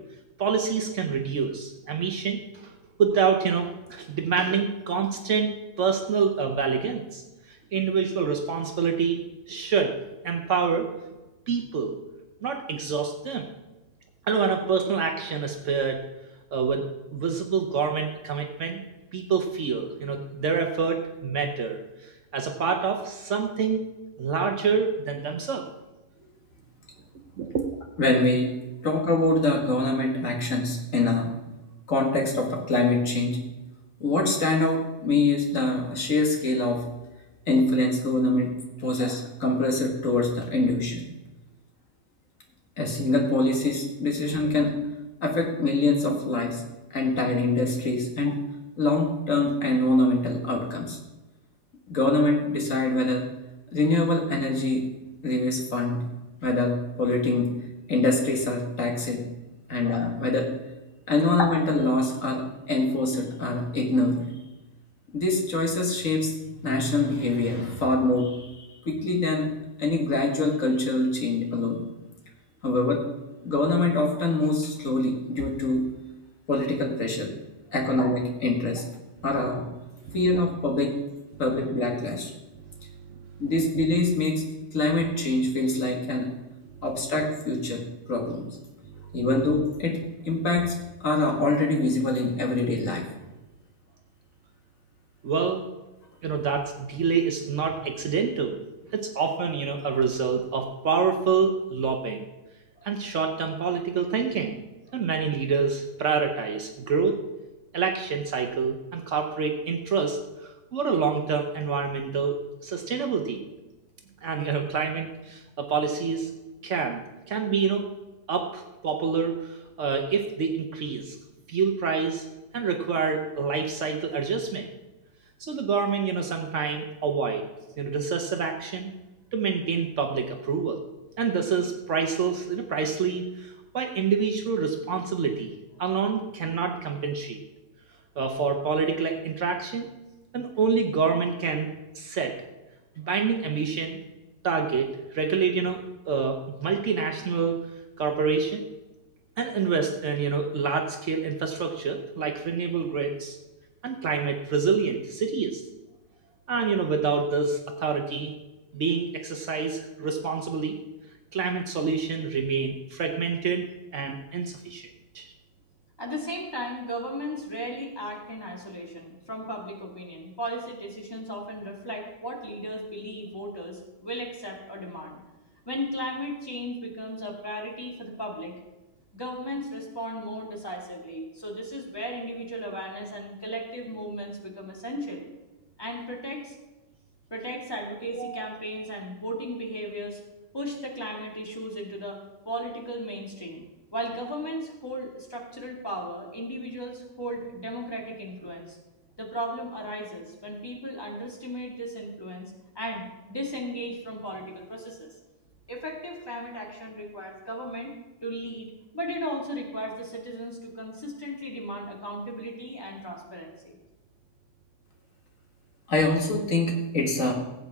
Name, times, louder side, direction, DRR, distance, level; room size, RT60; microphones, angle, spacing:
voice 1, 0.4-2.7 3.0-7.2 7.5-10.0 10.2-10.9 11.5-12.0 12.4-13.5 14.3-16.0 16.5-18.8 19.1-23.8 24.2-25.7 27.4-27.6 80.1-80.2 82.8-83.4 95.2-95.6 96.2-98.6 98.9-102.3 102.8-104.6 104.9-107.2 107.7-113.4 114.2-116.3 116.6-117.8 118.3-121.2 121.5-122.3 122.5-124.7 125.4-127.4 127.8-128.9 129.3-130.8 131.2-135.5 135.8-137.4 138.2-139.9 140.3-141.7 141.9-142.4 143.0-144.0 144.4-145.8 146.1-147.6 148.0-148.6 149.4-153.4 153.8-155.6 156.5-158.3 158.7-160.7 161.3-163.7 163.9-164.9 165.1-165.3 188.1-188.5, right 6 dB, 70° right, 4 dB, 1.2 m, -27 dB
voice 2, 28.0-28.5 28.8-31.3 31.9-33.4 34.0-36.8 37.5-41.1 42.8-44.8 45.2-46.6 46.9-48.4 48.8-51.0 51.9-53.2 53.7-54.9 55.2-56.0 56.4-57.5 57.9-59.3 59.7-60.5 61.1-64.2 65.1-69.5 69.8-71.8 72.6-73.0 73.4-75.9 76.5-77.3 77.7-78.8 79.2-79.7 80.1-80.9 81.4-82.3 83.4-84.4 84.7-86.3 86.8-87.8 88.1-88.5 89.1-90.8 91.0-93.1 215.9-217.3, left 2 dB, 90° left, 1 dB, 2.1 m, -24 dB
voice 3, 166.0-175.2 175.7-178.5 179.1-185.2 185.8-186.6 187.3-190.2 190.5-192.2 192.5-193.6 193.9-198.8 199.2-205.1 205.7-207.9 208.2-213.7, equal, 20° left, 0 dB, 2.1 m, -35 dB
15.5 x 8.3 x 3.6 m, 1.1 s
omnidirectional pair, 1.3 m